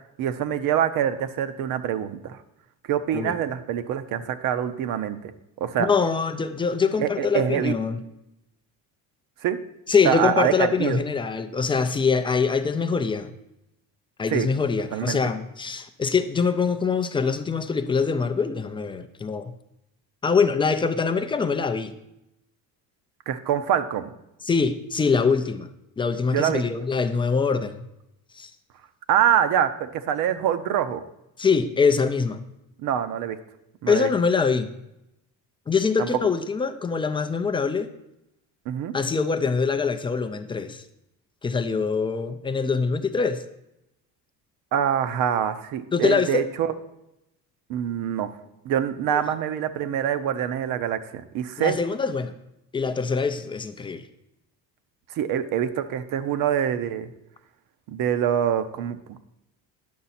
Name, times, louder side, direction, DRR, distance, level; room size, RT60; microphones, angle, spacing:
voice 1, 0.2-2.4 2.9-5.3 5.6-5.9 7.0-7.8 9.4-9.6 10.0-11.0 14.3-14.5 14.9-15.2 23.3-24.1 26.3-26.7 29.1-31.0 32.8-33.4 33.8-34.1 36.0-36.1 38.7-39.0 44.7-46.7 47.7-48.3 48.6-51.0 51.3-51.8 55.1-57.1 57.9-59.2, right 9 dB, 60° right, 11 dB, 0.8 m, -25 dB
voice 2, 5.8-8.0 9.9-13.3 14.2-19.5 20.2-21.9 24.4-25.7 26.0-27.8 28.4-28.5 31.4-32.4 33.9-34.7 35.7-37.9 38.9-40.8 41.4-43.4 45.9-46.4 51.6-52.3 52.7-54.1, left 5 dB, 15° left, 8 dB, 0.4 m, -24 dB
10.5 x 6.8 x 4.2 m, 0.87 s
cardioid pair, 155°, 37 cm